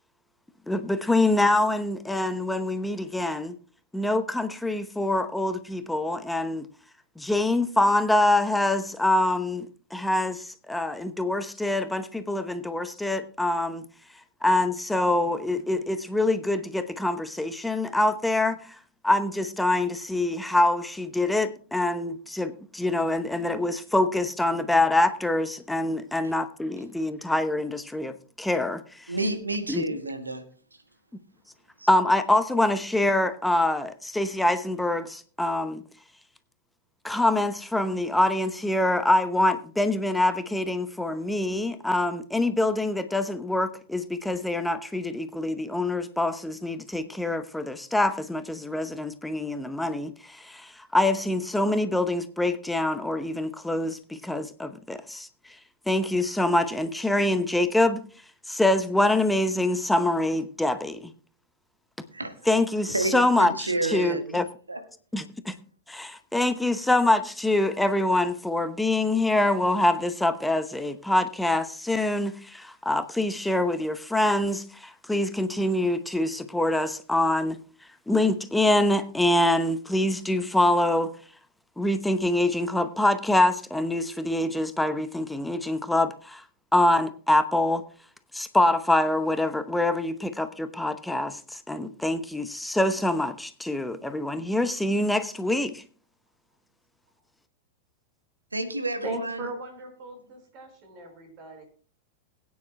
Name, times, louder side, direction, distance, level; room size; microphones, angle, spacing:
voice 1, 0.7-3.5 3.9-6.7 7.2-13.8 14.4-18.7 19.0-28.8 29.7-29.8 31.9-35.8 37.0-55.3 55.9-58.0 58.5-61.1 62.5-64.4 65.1-65.5 65.9-77.6 78.1-81.1 81.8-86.4 86.7-87.8 88.3-95.8, left 1 dB, 5° left, 0.9 m, -25 dB
voice 2, 29.1-30.4 31.8-31.9 62.1-62.4 62.9-64.4 64.7-64.8 98.5-99.5, right 2 dB, 80° right, 1.5 m, -30 dB
voice 3, 99.0-101.6, right 1 dB, 40° right, 4.7 m, -38 dB
21.5 x 9.4 x 2.2 m
figure-of-eight pair, 90°, 0 cm